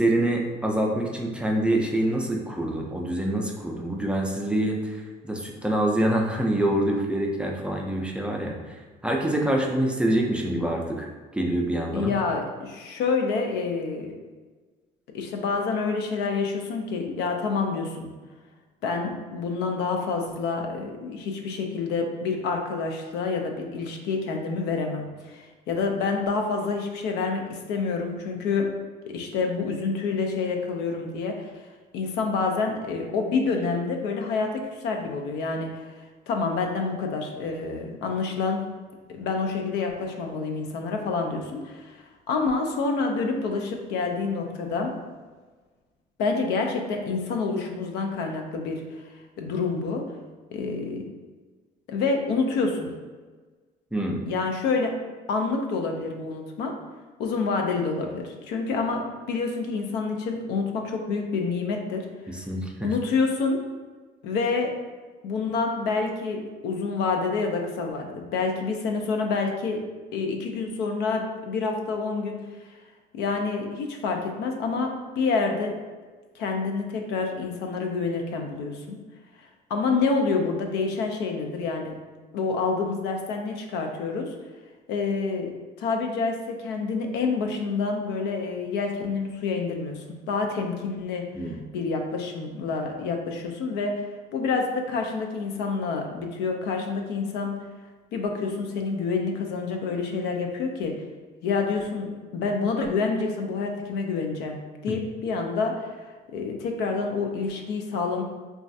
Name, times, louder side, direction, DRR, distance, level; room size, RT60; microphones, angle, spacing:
voice 1, 0.0-8.7 9.0-11.1 11.4-12.1 53.9-54.3 62.3-62.9 91.3-91.6, right 1 dB, 5° right, 0 dB, 0.3 m, -26 dB
voice 2, 11.9-14.1 15.1-18.1 18.8-28.7 29.1-31.7 31.9-38.6 39.1-42.0 42.3-44.9 46.2-49.0 49.4-50.0 50.5-51.0 51.9-52.9 54.3-54.9 55.3-56.7 57.2-59.0 59.3-62.0 62.8-63.6 64.2-64.7 65.2-69.8 70.1-72.4 73.1-75.7 76.3-79.0 79.7-82.0 82.3-84.3 84.9-85.5 85.8-94.1 94.3-97.5 98.1-100.9 101.4-108.2, left 4 dB, 85° left, 3 dB, 0.5 m, -28 dB
3.1 x 2.3 x 2.6 m, 1.4 s
cardioid pair, 110°, 17 cm